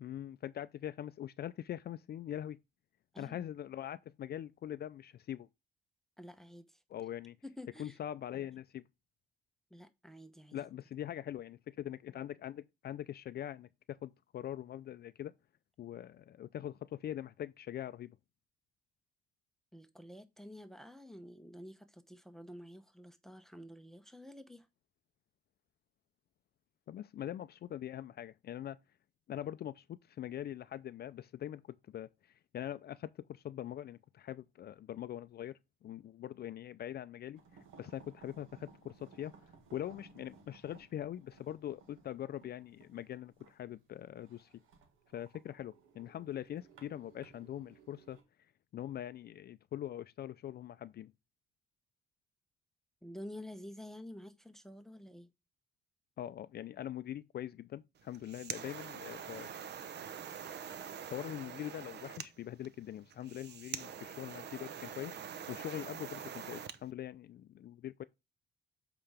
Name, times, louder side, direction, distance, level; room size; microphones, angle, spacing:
voice 1, 0.0-2.6 3.2-5.5 6.9-7.4 7.8-8.8 10.5-15.3 15.8-18.2 26.9-28.8 29.3-39.3 39.7-44.5 45.1-48.2 48.7-51.1 56.2-59.7 61.1-68.0, left 11 dB, 55° left, 0.4 m, -43 dB
voice 2, 3.1-3.5 6.2-6.8 7.4-8.0 9.7-10.7 19.7-24.7 53.0-55.3, left 1 dB, ahead, 0.8 m, -50 dB
sound 1, 37.3-48.2, right 5 dB, 90° right, 1.8 m, -61 dB
sound 2, 58.0-66.8, right 8 dB, 60° right, 0.8 m, -45 dB
7.7 x 4.8 x 3.4 m
cardioid pair, 90°, 20 cm